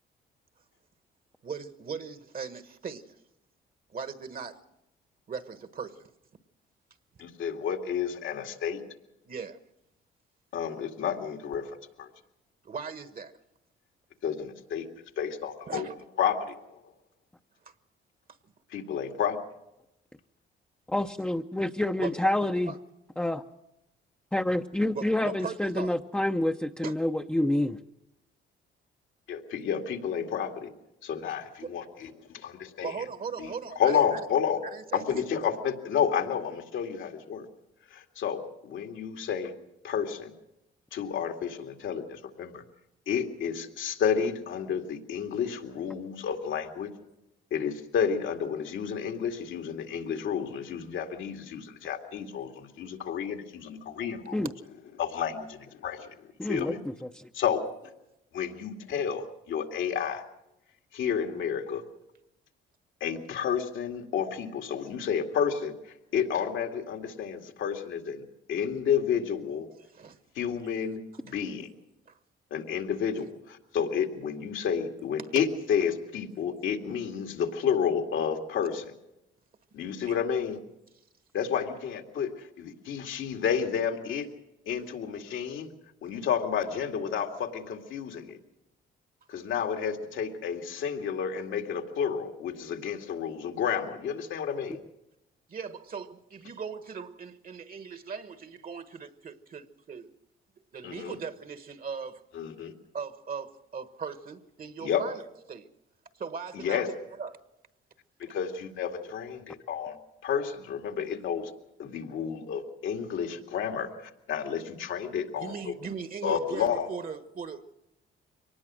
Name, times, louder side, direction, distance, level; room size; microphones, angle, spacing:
voice 1, 1.4-3.1 3.9-4.6 5.3-6.1 9.3-9.6 12.6-13.3 15.7-15.9 17.6-17.7 22.0-22.3 22.7-22.8 24.9-26.0 26.8-26.9 32.8-34.2 34.7-35.2 69.8-70.2 71.3-71.4 72.1-72.2 75.2-75.3 80.1-80.2 95.5-100.1 100.7-102.2 102.9-105.2 105.5-105.7 106.1-107.4 115.4-117.7, right 6 dB, 45° right, 1.3 m, -39 dB
voice 2, 7.2-8.8 10.5-11.7 12.0-12.1 14.2-14.9 15.2-15.9 16.2-16.7 18.7-19.4 29.3-30.7 31.0-32.9 33.4-34.6 34.9-37.5 37.9-39.5 39.8-40.3 40.9-42.6 43.1-46.9 47.5-54.4 55.0-56.8 57.3-57.6 58.3-60.2 60.9-61.8 63.0-68.2 68.5-69.7 70.4-71.7 72.5-78.9 79.7-80.6 81.3-84.3 84.7-85.7 86.0-88.4 89.3-94.8 100.8-101.2 102.3-102.7 104.8-105.0 106.5-106.9 108.2-110.0 110.2-111.5 111.8-115.8 116.2-116.9, left 7 dB, 80° left, 2.3 m, -31 dB
voice 3, 20.9-22.7 23.2-23.4 24.3-27.8 54.3-54.5 56.4-57.3, left 1 dB, 5° left, 0.7 m, -28 dB
23.5 x 19.0 x 6.3 m
cardioid pair, 90°, 20 cm